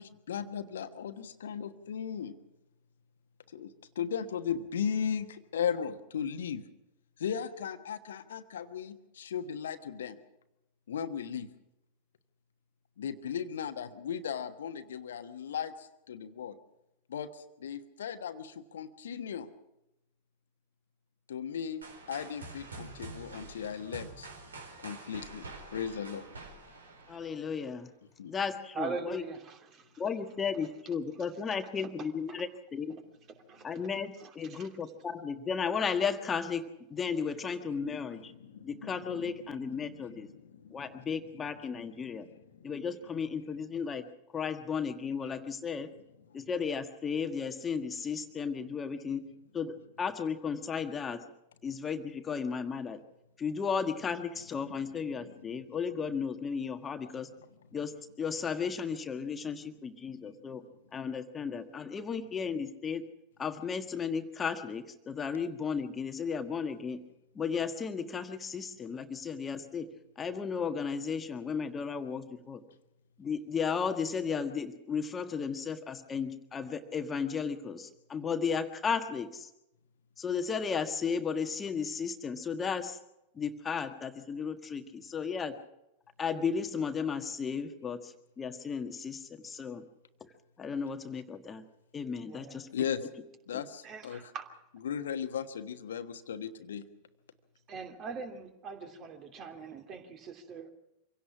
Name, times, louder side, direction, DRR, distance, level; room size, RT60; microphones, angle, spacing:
voice 1, 0.0-2.3 3.5-6.7 7.2-10.2 10.9-11.5 13.0-16.6 17.1-19.5 21.3-24.3 24.8-26.3 28.2-28.3 38.1-39.4 39.7-40.1 40.3-41.0 55.2-55.3 55.7-55.8 92.7-93.1 93.5-94.3 94.8-96.9, left 8 dB, 65° left, 9 dB, 1.3 m, -37 dB
sound 1, 21.8-27.7, right 3 dB, 70° right, 4.0 m, -47 dB
voice 2, 27.1-27.9 28.3-29.2 30.0-33.0 33.6-38.3 38.6-40.3 40.7-42.3 42.6-44.0 44.3-45.9 46.3-49.3 49.5-51.3 51.6-53.0 53.4-57.3 57.7-60.6 60.9-63.0 63.4-67.0 67.3-69.9 70.2-72.6 73.2-79.5 80.2-83.0 83.3-85.6 86.2-89.8 90.2-90.3 90.6-91.6 91.9-92.7 93.5-93.6, left 6 dB, 20° left, 7 dB, 1.5 m, -34 dB
voice 3, 28.7-29.9 31.8-31.9 33.5-33.6 34.2-34.7 92.2-92.5 93.8-94.5 97.7-100.7, right 4 dB, 30° right, 6 dB, 2.9 m, -41 dB
25.5 x 17.0 x 6.0 m, 0.89 s
figure-of-eight pair, 90°, 0 cm